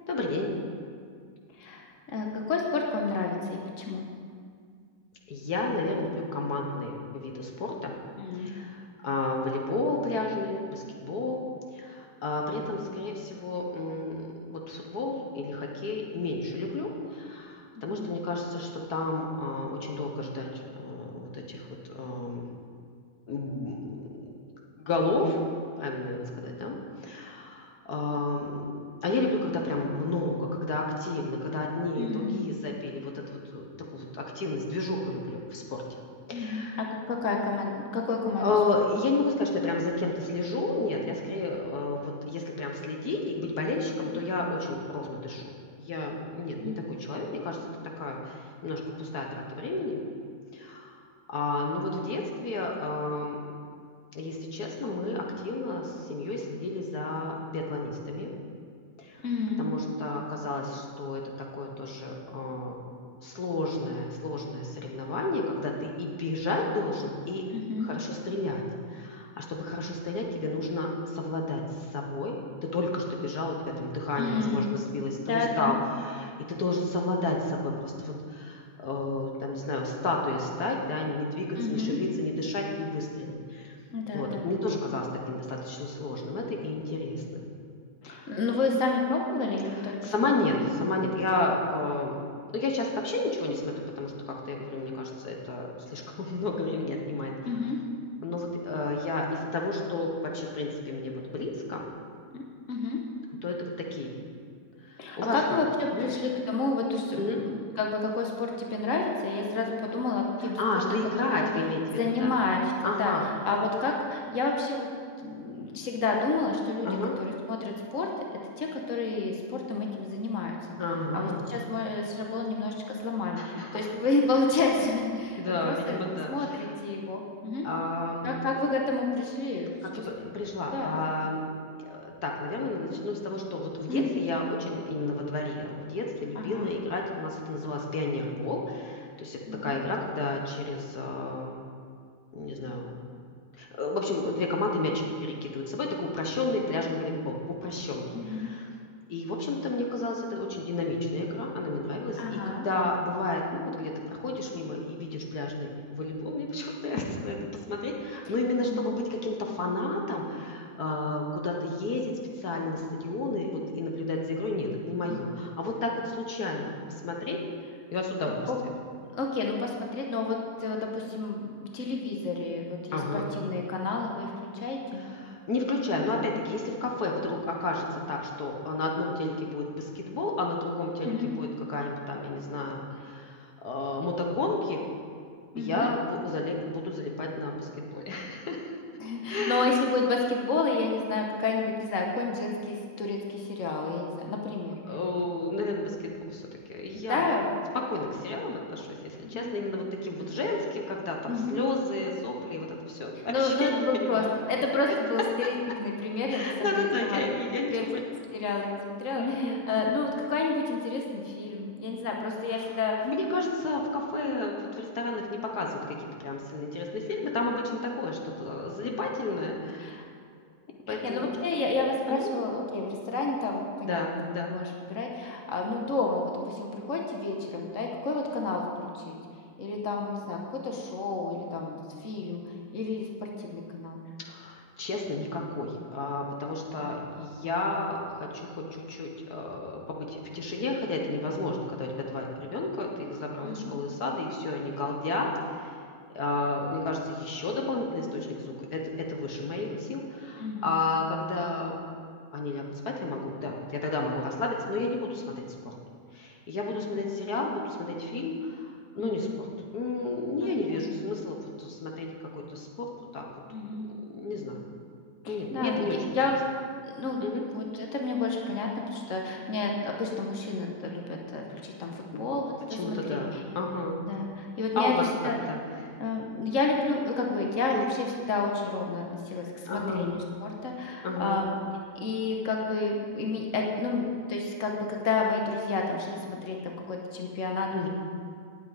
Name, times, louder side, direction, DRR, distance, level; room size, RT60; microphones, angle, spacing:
voice 1, 0.1-0.5 5.3-8.0 8.3-11.4 11.7-21.7 21.9-22.5 23.3-24.1 24.8-25.4 25.8-28.6 29.0-35.8 36.3-36.8 38.4-45.5 45.8-47.6 48.0-50.0 50.5-51.0 51.3-53.4 54.2-58.3 59.0-59.2 59.6-61.2 61.5-62.7 63.2-67.4 67.8-68.6 68.9-72.4 72.7-83.8 84.1-87.4 88.1-88.3 89.7-92.2 92.5-97.3 98.2-101.8 103.4-104.1 104.8-105.4 105.9-106.1 107.2-107.4 110.4-112.3 112.8-113.2 116.8-117.1 120.8-121.4 123.3-123.9 125.4-126.7 127.6-128.3 129.8-131.4 131.9-141.6 142.3-142.9 143.6-148.7 149.1-157.4 157.7-166.7 167.0-167.4 167.9-168.5 172.9-173.3 175.0-184.8 185.6-188.7 189.3-189.7 194.9-196.4 196.7-197.2 197.9-204.3 204.9-205.0 205.4-205.5 206.3-208.0 209.2-209.6 212.7-212.8 213.0-215.3 215.5-216.0 216.2-220.1 220.9-221.3 222.1-222.3 223.8-224.5 234.2-245.8 246.1-251.8 252.3-255.8 256.1-259.5 259.7-262.1 262.3-262.9 263.1-263.2 264.1-264.6 265.3-266.0 267.2-267.4 272.1-272.3 272.7-274.0 274.8-275.1 275.5-275.9 277.7-277.9 279.7-280.1 281.0-281.4 287.7-287.9, left 2 dB, 70° left, 1 dB, 1.7 m, -32 dB
voice 2, 1.6-4.0 8.2-8.5 17.8-18.1 32.0-32.4 36.3-38.6 46.6-46.7 59.2-59.6 67.5-67.9 74.2-74.7 75.3-75.8 81.6-82.0 83.9-84.4 88.0-90.3 97.4-97.8 102.3-102.4 102.7-103.0 105.0-111.5 112.0-114.9 115.2-116.9 117.2-118.1 118.6-120.5 121.1-126.0 126.3-127.7 128.2-130.1 130.7-131.0 133.9-134.1 136.3-136.7 139.5-139.8 148.1-148.5 152.2-152.7 158.7-159.0 165.1-165.2 168.5-168.6 169.1-175.0 181.0-181.3 185.5-185.8 189.0-194.8 196.9-197.5 199.2-199.4 201.3-201.6 203.2-207.2 207.7-207.9 208.3-213.1 217.4-217.6 218.8-219.0 219.8-220.1 220.9-229.1 229.6-234.0 236.7-237.0 243.4-243.7 250.4-250.7 256.7-257.0 259.0-259.3 260.4-260.9 263.5-263.9 265.2-265.9 266.1-266.4 266.9-267.2 267.5-273.4 274.0-274.9 275.2-275.4 276.0-281.5 282.0-287.9, left 3 dB, 55° left, 1 dB, 1.4 m, -30 dB
18.5 x 8.1 x 4.1 m, 2.1 s
omnidirectional pair, 1.7 m